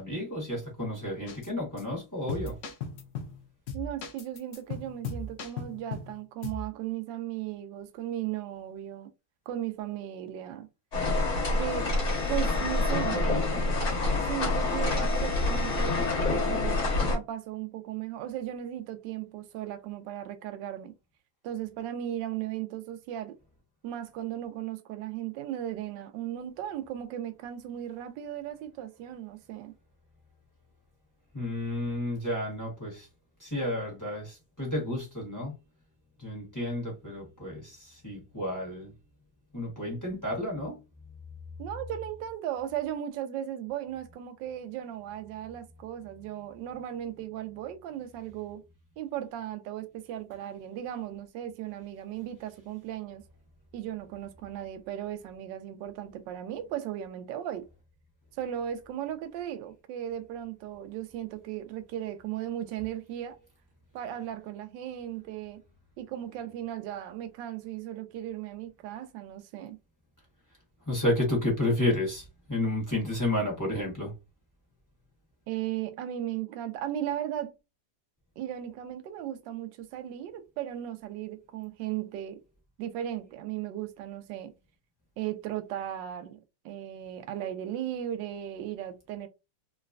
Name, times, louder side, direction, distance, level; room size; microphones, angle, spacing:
voice 1, 0.0-2.6 31.3-33.1 33.4-35.5 36.2-38.9 39.5-40.8 70.9-74.1, left 1 dB, 10° left, 1.0 m, -31 dB
sound 1, 1.3-1.5 1.8-1.9 2.3-3.4 3.7-6.1 6.4-6.7, left 4 dB, 90° left, 0.6 m, -37 dB
voice 2, 3.7-9.1 9.5-10.7 11.5-11.9 12.3-13.5 14.3-20.9 21.4-23.3 23.8-29.7 41.6-48.6 49.0-53.2 53.7-57.6 58.4-63.4 63.9-65.6 66.0-69.8 75.5-77.5 78.4-82.4 82.8-84.5 85.2-86.4 86.6-89.3, right 11 dB, 75° right, 1.2 m, -36 dB
sound 2, 10.9-17.2, left 2 dB, 40° left, 1.5 m, -27 dB
3.9 x 2.1 x 2.5 m
omnidirectional pair, 2.1 m